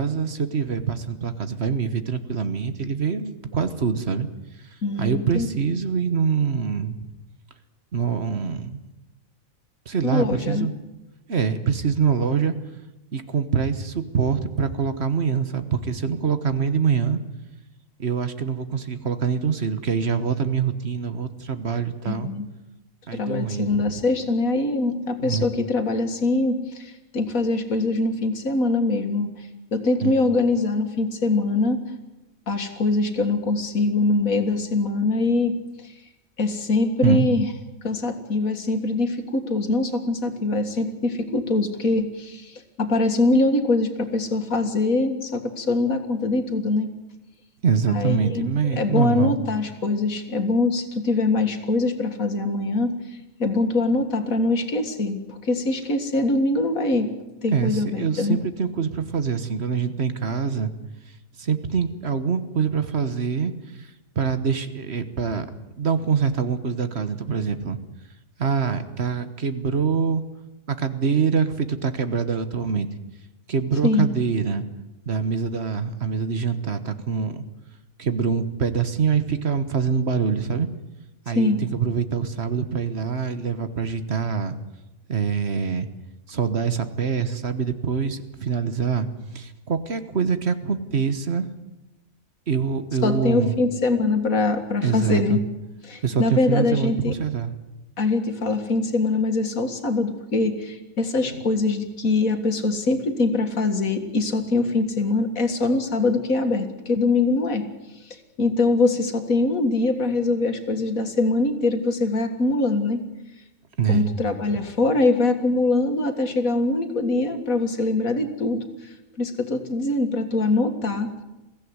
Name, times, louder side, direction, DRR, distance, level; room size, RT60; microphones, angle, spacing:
voice 1, 0.0-4.3 5.0-7.0 7.9-8.8 9.9-10.7 11.3-12.6 13.1-17.2 18.0-22.3 23.1-23.9 25.2-25.4 30.0-30.1 37.0-37.3 47.6-49.4 57.5-60.7 61.4-63.5 64.1-65.5 65.8-67.8 68.4-70.2 70.7-72.9 73.5-74.6 75.1-77.4 78.0-80.7 81.3-84.5 85.1-85.9 86.3-89.1 89.3-91.5 92.5-93.5 94.8-95.4 96.0-97.5 113.8-114.1, right 6 dB, 50° right, 11 dB, 1.5 m, -24 dB
voice 2, 4.8-5.7 10.0-10.7 22.0-22.5 23.1-31.8 32.5-35.5 36.4-37.5 37.8-46.9 47.9-52.9 53.4-57.1 57.4-58.4 73.8-74.1 81.4-81.6 93.0-95.4 95.8-97.2 98.0-107.6 108.0-113.0 113.9-118.9 119.2-121.1, left 2 dB, 85° left, 7 dB, 2.4 m, -23 dB
22.0 x 15.5 x 9.6 m, 1.0 s
omnidirectional pair, 1.4 m